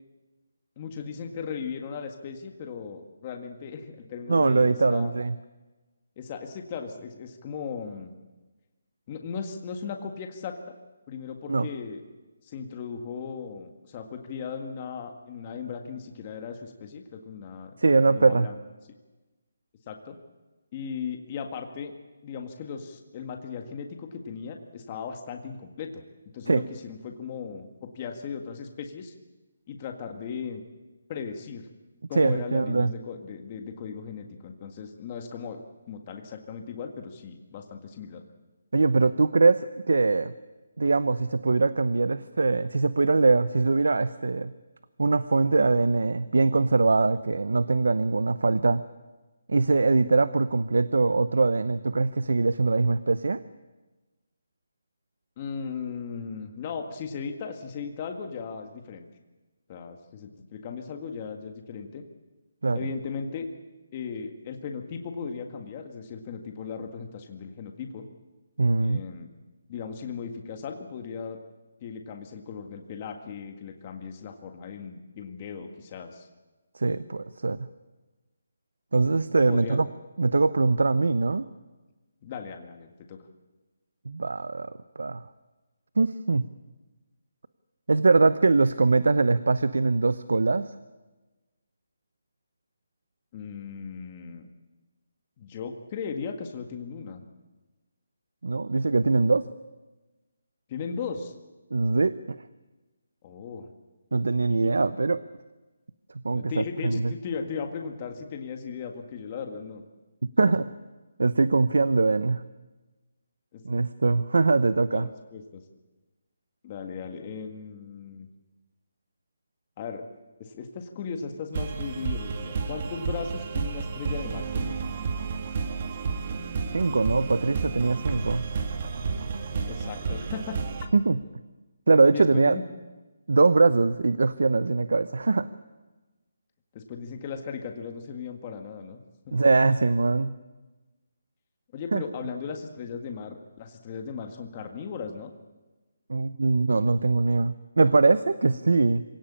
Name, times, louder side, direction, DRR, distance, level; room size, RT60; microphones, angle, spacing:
voice 1, 0.8-5.1 6.2-8.1 9.1-10.5 11.1-12.0 12.5-17.7 18.1-18.5 19.9-20.2 20.7-21.9 22.2-26.0 26.3-29.1 29.7-30.6 31.1-31.6 32.1-35.6 35.9-38.2 55.4-59.0 59.7-62.0 62.7-63.5 63.9-68.1 68.8-69.3 69.7-71.4 71.8-76.3 79.5-79.8 82.2-83.2 93.3-94.5 95.4-97.2 100.7-101.3 103.2-103.7 104.5-104.7 106.3-109.8 110.4-110.5 113.5-113.6 114.9-115.6 116.6-118.3 119.8-120.0 120.4-124.8 129.7-130.6 132.1-132.6 136.7-139.0 139.2-139.3 141.7-145.3, left 6 dB, 25° left, 4 dB, 1.8 m, -37 dB
voice 2, 4.3-5.4 11.5-11.7 17.8-18.5 26.5-26.6 32.1-32.9 38.7-40.3 40.8-44.5 45.0-48.8 49.5-53.4 62.6-62.9 68.6-69.0 76.7-77.7 78.9-79.9 80.2-81.5 84.1-84.7 85.0-85.2 86.0-86.5 87.9-90.7 98.4-99.4 101.7-102.4 104.1-105.2 106.2-107.1 110.4-110.6 111.2-112.4 113.6-115.1 126.7-128.4 130.9-131.2 131.9-132.6 133.3-135.5 139.3-140.3 141.9-142.0 146.1-149.0, right 3 dB, 90° right, 14 dB, 0.8 m, -22 dB
sound 1, 121.5-130.9, right 5 dB, 40° right, 2.0 m, -31 dB
26.0 x 17.0 x 8.7 m, 1.2 s
hypercardioid pair, 170°, 0 cm